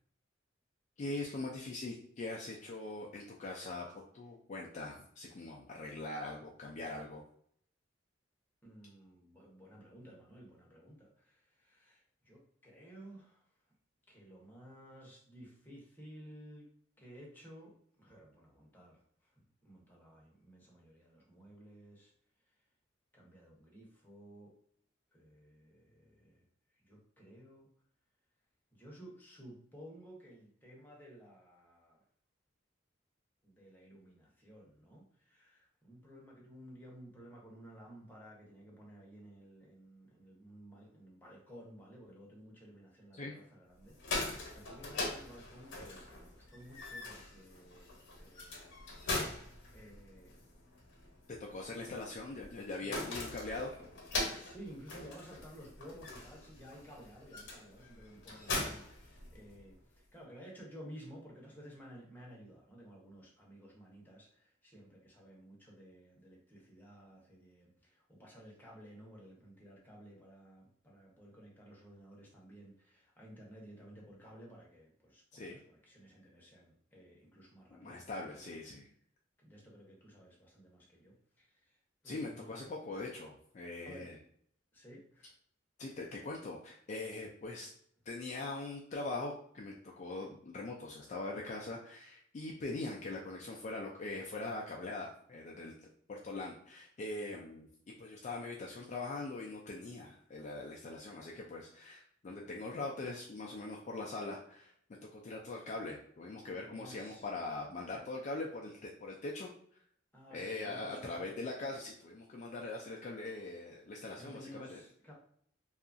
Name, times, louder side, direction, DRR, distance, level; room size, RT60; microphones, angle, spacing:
voice 1, 1.0-7.2 43.1-43.4 51.3-53.8 75.3-75.6 77.8-78.9 82.0-84.2 85.8-87.7 88.1-95.8 96.1-97.7 98.0-104.7 105.0-109.5 110.3-114.8, left 2 dB, 40° left, -2 dB, 0.3 m, -42 dB
voice 2, 8.6-13.6 14.1-16.7 17.0-22.1 22.4-22.6 23.1-24.5 25.1-27.7 28.7-32.0 33.4-50.5 51.8-52.0 52.8-53.1 54.3-78.6 79.4-82.7 83.9-84.1 84.7-85.3 106.5-107.3 110.1-111.4 114.2-115.1, equal, 10° left, -3 dB, 0.8 m, -55 dB
sound 1, 43.8-59.8, left 2 dB, 70° left, 0.9 m, -42 dB
2.7 x 2.4 x 2.5 m, 0.65 s
head